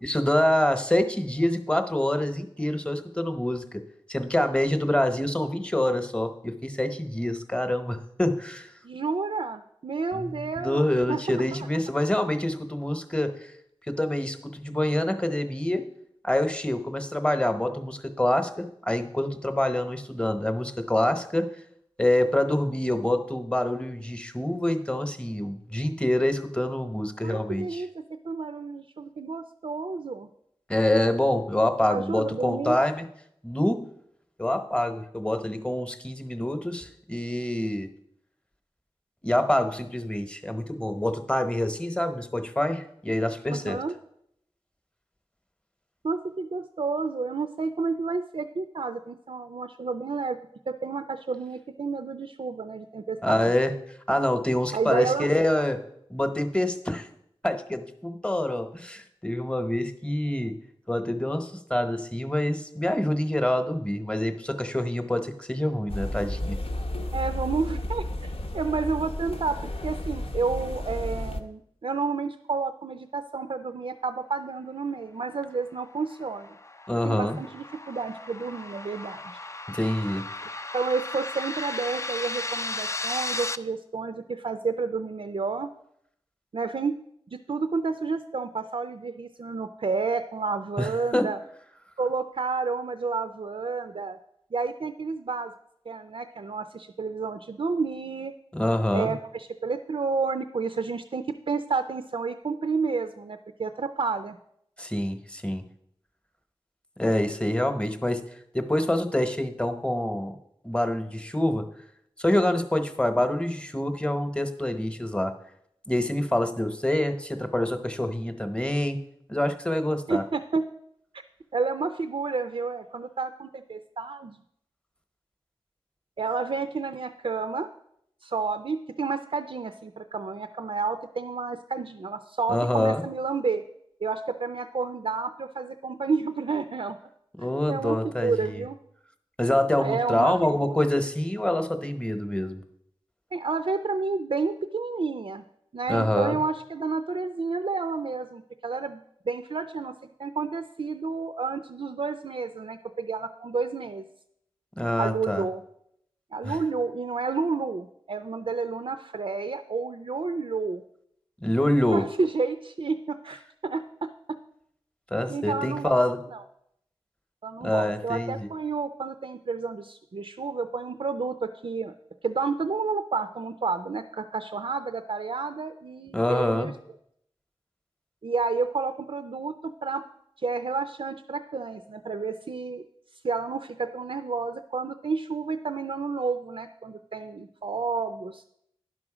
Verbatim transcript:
Isso dá sete dias e quatro horas inteiros só escutando música. Sendo que a média do Brasil são vinte horas só. Eu fiquei sete dias, caramba. Jura? Meu Deus! Não, eu não tinha nem dimensão. Mas realmente eu escuto música, porque eu também escuto de manhã na academia. Aí eu chego, começo a trabalhar, boto música clássica. Aí enquanto eu tô trabalhando ou estudando, é música clássica. É, para dormir, eu boto barulho de chuva. Então, assim, o dia inteiro é escutando música Ai, que realmente. delícia, você põe barulho de chuva, que gostoso. É bom, eu apago, Ajuda a boto com o dormir? timer no, eu apago. Eu boto ali com uns quinze minutos e, e apago simplesmente. É muito bom. Boto o timer assim, sabe, no Spotify, e aí dá super certo. Aham. Nossa, que gostoso. Eu não sei como é que vai ser aqui em casa. Tem que ser uma, uma chuva bem leve, porque eu tenho uma cachorrinha que tem medo de chuva, né? De Ah, tempestade. é? Ah, não, tem uns que Aí vai parece que ela ver. é uma tempestade, que é tipo um toró. Teve uma vez que eu até dei uma assustada assim, mas me ajuda em geral a dormir. Mas aí pro seu cachorrinho pode ser que seja ruim, né, tadinha? É, vamos ver. Eu- mas eu vou tentar, porque assim, eu, é, eu normalmente coloco meditação para dormir e acabo apagando no meio, mas às vezes não funciona. Eu tenho Aham, bastante dificuldade para dormir, na verdade. entendi. Então eu estou sempre aberta aí a recomendações, a sugestões do que fazer para dormir melhor, né? Vem de tudo quanto é sugestão, passar óleo de rícino no pé com lavanda, colocar aroma de lavanda, e aí tem aqueles básicos, que é, né, que é não assistir televisão antes de dormir, é, Aham. não mexer com eletrônico, isso a gente tem que prestar atenção e cumprir mesmo, né, porque atrapalha. Sim, sim. É, isso aí realmente, mas depois faz o teste aí então com o barulho de chuva. Só jogar no Spotify, barulho de chuva, que já vão ter as playlists lá. E aí você me fala se deu certo, se atrapalhou sua cachorrinha também. Mas eu acho que você vai gostar. Ela é uma figura, viu? É, quando tá com tempestade, ela vem aqui na minha cama, sobe, porque tem uma escadinha assim para a cama. Minha cama é alta e tem uma escadinha. Ela sobe e começa a Aham. me lamber. Eu acho que é para me acordar, para eu fazer companhia para ela. Ô, É uma dó, figura, tadinha. viu? Mas ela tem algum É uma trauma, alguma coisa assim, ou ela só tem medo mesmo? Ela veio para mim bem pequenininha, né? Então eu Aham. acho que é da naturezinha dela mesmo, porque ela era bem filhotinha. Não sei o que tem acontecido antes dos dois meses, né? Que eu peguei ela com dois meses, a Ah, tá. Lulu. A Lulu, e não é Lulu, é, o nome dela é Luna Freia ou Lulu, tudo Lolô. com esse jeitinho. Tá Então certo, ela tem que não gosta, falar. não. Ela não Ah, gosta. Eu até entendi. ponho, quando tem previsão de, de chuva, eu ponho um produto aqui, porque dorme todo mundo no quarto amontoado, né? Com a cachorrada, gatareada e eu e meu Aham. esposo. E aí eu coloco um produto para que é relaxante para cães, né? Para ver se, se ela não fica tão nervosa quando tem chuva e também no ano novo, né? Quando tem fogos.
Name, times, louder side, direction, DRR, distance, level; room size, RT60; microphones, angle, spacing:
voice 1, 0.0-3.6 4.1-8.7 10.1-13.5 13.9-15.8 16.2-21.5 22.0-27.8 30.7-33.1 33.4-33.8 34.4-37.9 39.2-43.8 53.2-53.7 54.1-55.8 56.1-57.1 57.4-60.5 60.9-66.6 76.9-77.4 79.7-80.2 90.8-91.3 98.5-99.1 104.8-105.6 107.0-108.2 108.5-110.4 110.6-111.6 112.2-115.3 115.9-119.0 119.3-120.2 132.5-133.0 137.4-138.5 139.4-142.6 145.9-146.4 154.8-155.4 156.4-156.6 161.4-162.0 165.1-166.2 167.6-168.5 176.1-176.7, left 1 dB, 10° left, 8 dB, 0.9 m, -26 dB
voice 2, 8.8-11.7 27.2-27.9 28.2-30.3 31.9-32.8 43.5-43.9 46.0-50.4 50.7-53.5 54.7-55.3 67.1-76.5 77.0-79.2 80.7-85.7 86.5-87.0 87.3-91.4 92.0-94.2 94.5-95.5 95.9-98.3 98.9-104.4 120.1-120.7 121.5-124.4 126.2-127.7 128.2-133.6 134.0-137.0 137.7-138.8 139.8-140.7 143.3-145.4 145.7-149.0 149.3-149.9 150.2-154.0 155.0-155.6 156.3-160.8 161.9-164.4 165.3-166.0 166.3-166.4 167.4-171.9 172.2-176.7 178.2-180.0 180.4-182.8 183.2-188.4, right 4 dB, 70° right, 9 dB, 0.4 m, -30 dB
sound 1, 65.9-71.4, left 1 dB, 75° left, 0.8 m, -32 dB
sound 2, 75.8-83.6, left 2 dB, 30° left, 0.4 m, -35 dB
10.5 x 6.2 x 4.9 m, 0.73 s
wide cardioid pair, 60°, 10 cm